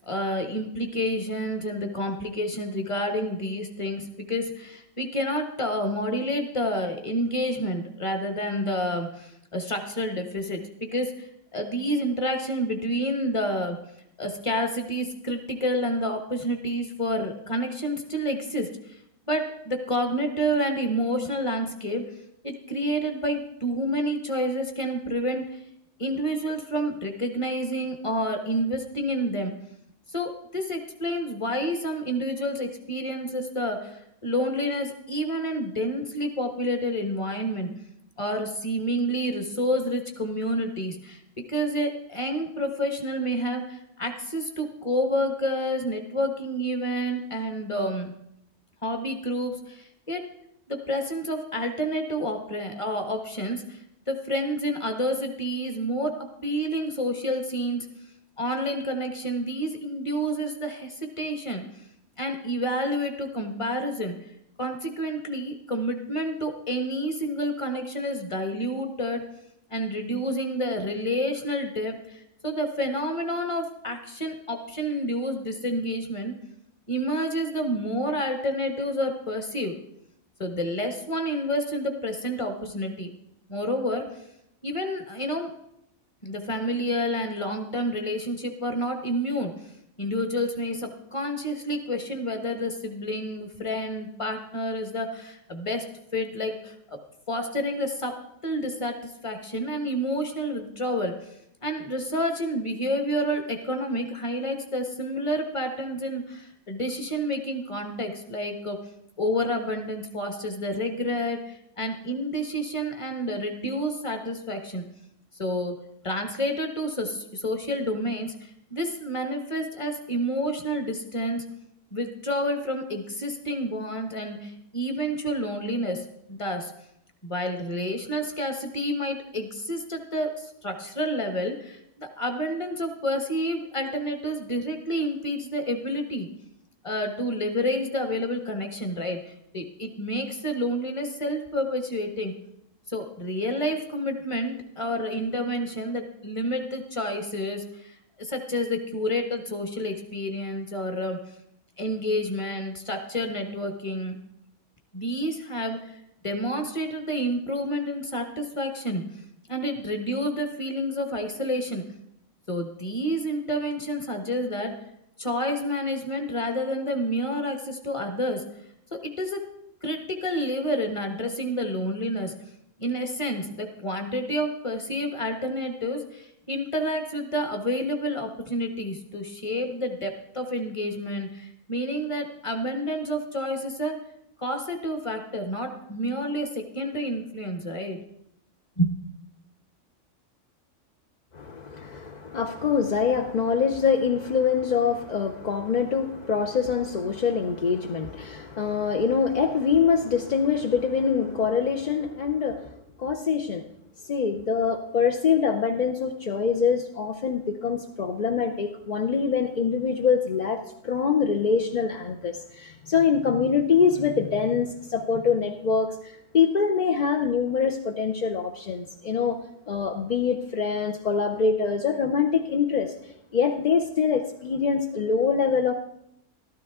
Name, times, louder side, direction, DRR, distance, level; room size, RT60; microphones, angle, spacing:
voice 1, 0.1-13.8 14.2-19.0 19.3-22.0 22.4-25.6 26.0-29.5 30.1-37.7 38.2-41.2 41.5-48.1 48.8-50.2 50.7-57.9 58.4-61.6 62.2-64.2 64.6-69.2 69.7-76.3 76.9-79.7 80.4-83.1 83.5-84.1 84.6-85.5 86.2-89.5 90.0-95.8 96.1-97.0 97.3-101.2 101.6-108.8 109.2-114.9 115.4-115.8 116.0-121.4 121.9-126.7 127.2-136.3 136.8-142.3 142.9-151.2 151.8-154.2 154.9-159.0 159.5-161.9 162.5-164.7 165.2-168.4 168.9-169.4 169.8-172.3 172.8-184.0 184.4-188.0 188.8-188.9, equal, 25° left, 5 dB, 1.3 m, -29 dB
voice 2, 191.3-202.7 203.0-203.6 204.1-219.4 219.7-222.9 223.3-225.7, left 6 dB, 50° left, 5 dB, 0.5 m, -24 dB
13.0 x 12.5 x 3.6 m, 0.78 s
omnidirectional pair, 1.4 m